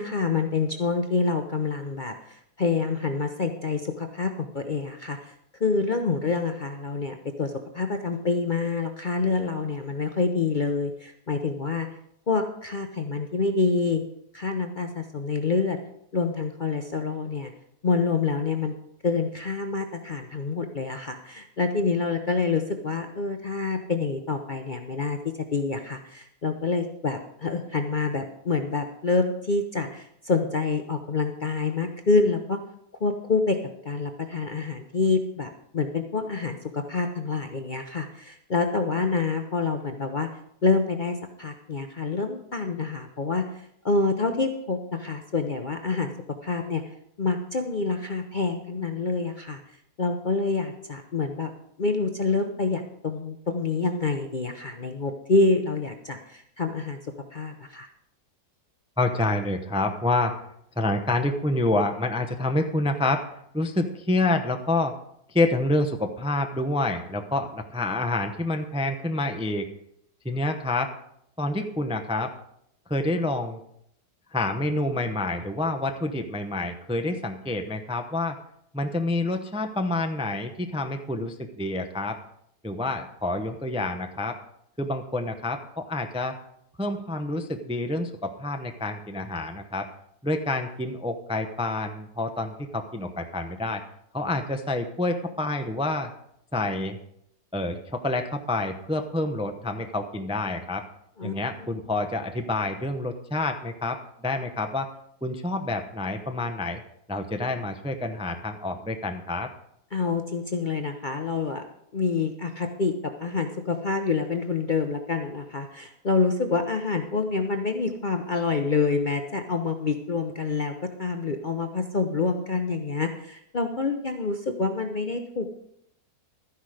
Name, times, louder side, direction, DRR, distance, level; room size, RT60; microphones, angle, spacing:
voice 1, 0.0-5.3 5.6-11.9 12.3-14.0 14.3-15.8 16.1-17.5 17.8-18.7 19.0-32.6 33.0-33.6 33.8-40.3 40.6-46.1 46.4-46.8 47.2-49.6 50.0-51.5 51.8-57.9 101.2-101.3 109.9-111.6 111.9-125.5, left 4 dB, 40° left, 5 dB, 0.7 m, -27 dB
voice 2, 59.0-60.3 60.8-63.2 63.5-64.9 65.3-69.7 70.2-70.9 71.4-72.3 72.9-73.6 74.3-78.4 78.7-82.2 82.6-84.4 84.8-86.3 86.8-89.9 90.2-93.8 94.1-96.1 96.5-97.0 97.5-100.8 101.2-104.9 105.2-106.8 107.1-109.5, left 2 dB, 5° right, 6 dB, 0.5 m, -28 dB
13.0 x 10.0 x 5.0 m, 0.73 s
omnidirectional pair, 1.7 m